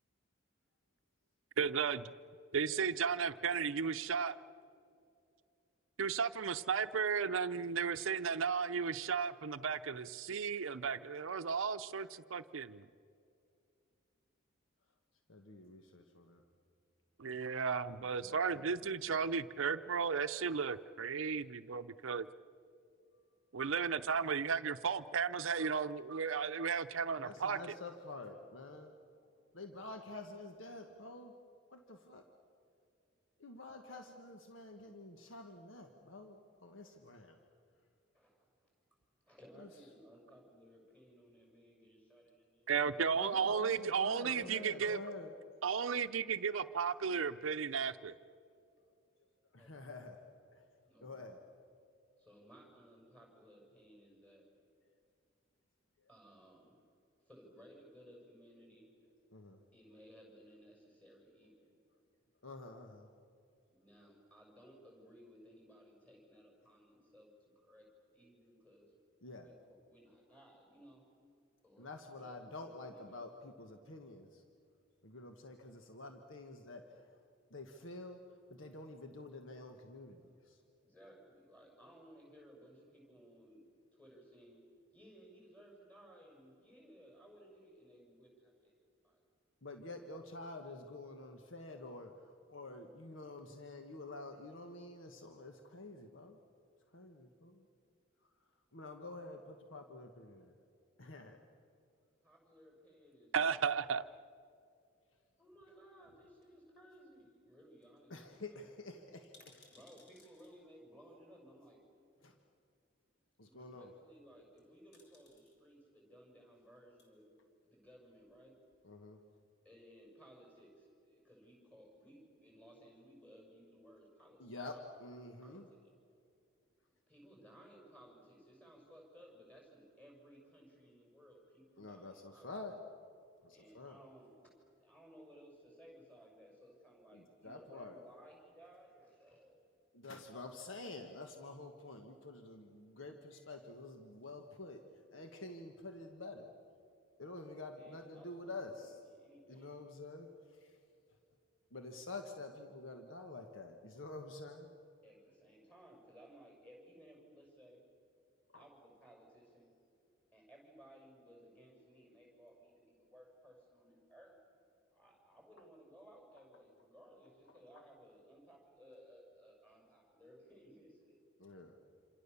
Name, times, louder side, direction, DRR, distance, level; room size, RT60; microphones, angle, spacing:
voice 1, 1.6-2.1 2.5-4.4 6.0-12.9 17.2-22.3 23.5-27.6 42.7-45.0 45.6-48.1 103.3-104.1, right 6 dB, 90° right, 12 dB, 0.6 m, -34 dB
voice 2, 15.3-16.4 18.2-19.2 27.2-28.9 29.5-31.3 31.7-32.2 33.4-37.4 39.6-39.7 43.2-45.3 49.5-50.2 50.5-50.6 51.0-51.4 59.3-59.6 62.4-63.1 69.2-69.5 71.8-74.4 75.0-77.1 77.5-78.2 78.5-80.6 89.6-96.4 96.9-97.7 98.7-100.5 101.0-101.4 108.1-109.3 112.2-112.3 113.4-113.9 118.8-119.2 124.4-125.7 131.8-132.8 133.4-134.0 137.1-138.0 139.9-144.8 145.1-146.5 147.2-149.0 149.5-150.7 151.7-154.7 158.5-158.6 171.4-171.8, left 2 dB, 80° left, 5 dB, 1.5 m, -49 dB
voice 3, 38.1-38.7 39.2-42.7 49.6-49.9 50.8-51.3 52.2-54.5 56.1-56.9 57.2-58.9 59.7-61.7 63.7-67.3 67.6-67.9 68.1-68.9 69.4-71.0 71.6-73.2 80.8-83.6 83.9-84.6 84.9-89.2 102.2-103.6 105.4-108.7 109.7-111.8 113.4-117.3 117.6-118.5 119.6-125.9 127.1-132.8 133.5-134.5 134.8-139.6 147.4-149.8 155.0-157.8 158.5-159.7 160.3-164.4 164.9-171.2, equal, 5° left, 0 dB, 6.9 m, -60 dB
sound 1, 106.4-107.2 107.5-107.6 107.8-108.0 108.3-108.4 109.1-110.5 111.7-111.8 114.4-114.6 114.9-115.6 116.7-117.1 117.7-118.4 118.7-118.8, left 3 dB, 55° left, 4.7 m, -65 dB
27.5 x 27.0 x 7.0 m, 2.5 s
head